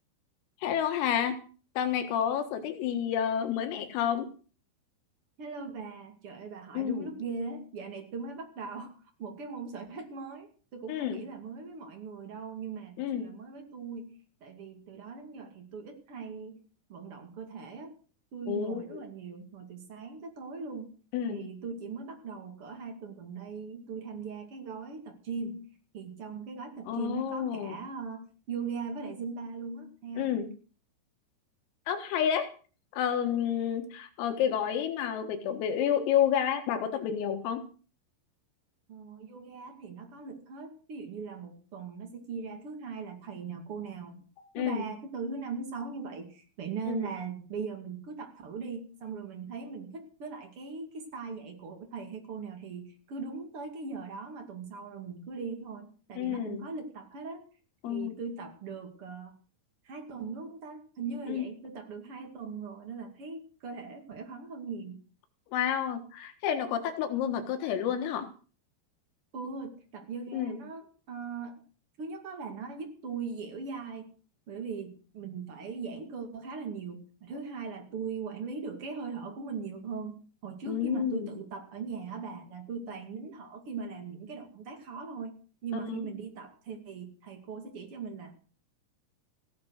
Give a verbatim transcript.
Hello Hà, dạo này có sở thích gì ờ, mới mẻ không? Hello bà, trời ơi bà Ừ. hỏi đúng lúc ghê á. Dạo này tôi mới bắt đầu một cái môn sở thích mới. Tôi cũng không nghĩ Ừ. là mới với mọi người đâu, nhưng mà thực sự là Ừ. mới với tôi. Tại vì từ đó đến giờ thì tôi ít hay vận động cơ thể á. Tôi Ồ. ngồi rất là nhiều, ngồi từ sáng tới tối luôn. Ừ. Thì tôi chỉ mới bắt đầu cỡ hai tuần gần đây tôi tham gia cái gói tập gym. Thì trong cái gói tập gym nó có Ồ. cả ờ, yoga với lại Zumba luôn á, hay không? Ừ. Ơ, hay đấy. Ờ, ờ, cái gói mà về kiểu về yo- yoga ấy, bà có tập được nhiều không? Ờ, yoga thì nó có lịch hết, ví dụ như là một tuần nó sẽ chia ra thứ hai là thầy nào cô nào, thứ Ừ. ba thứ tư thứ năm thứ sáu như vậy. Vậy nên Ừ. là bây giờ mình cứ tập thử đi, xong rồi mình thấy mình thích với lại cái cái style dạy của thầy hay cô nào thì cứ đúng tới cái giờ đó mà tuần sau rồi mình cứ đi thôi, tại vì nó cũng Ừ. có lịch tập hết á. Thì Ừ. tôi tập được uh, hai tuần đúng không ta, hình như là Ừ. vậy, tôi tập được hai tuần rồi nên là thấy cơ thể khỏe khoắn hơn nhiều. Wow, thế nó có tác động luôn vào cơ thể luôn đấy hả? Ừ, tập yoga Ừ. nó ờ, thứ nhất đó là nó giúp tôi dẻo dai, bởi vì mình phải giãn cơ khá là nhiều. Và thứ hai là tôi quản lý được cái hơi thở của mình nhiều hơn. Hồi trước khi mà tôi Ừ. tự tập ở nhà á bà, là tôi toàn nín thở khi mà làm những cái động tác khó thôi, nhưng Ờ. mà khi mình đi tập thì thầy cô sẽ chỉ cho mình là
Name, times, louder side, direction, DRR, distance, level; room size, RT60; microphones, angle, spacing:
voice 1, 0.6-1.4 1.8-4.3 6.8-7.1 10.9-11.2 13.0-13.3 18.5-19.0 21.1-21.4 26.9-27.8 30.2-30.5 31.9-32.5 33.0-37.6 44.6-44.8 46.9-47.1 56.2-56.6 57.8-58.2 61.3-61.5 65.5-68.3 70.3-70.6 80.7-81.3 85.9-86.0, left 9 dB, 85° left, 6 dB, 4.2 m, -30 dB
voice 2, 5.4-16.6 16.9-17.9 18.3-20.9 21.3-25.7 25.9-30.3 38.9-44.2 44.6-57.4 57.9-59.3 59.8-65.0 69.3-71.6 72.0-74.1 74.5-88.3, right 5 dB, 45° right, 5 dB, 2.0 m, -40 dB
16.0 x 9.3 x 6.5 m, 0.39 s
omnidirectional pair, 5.9 m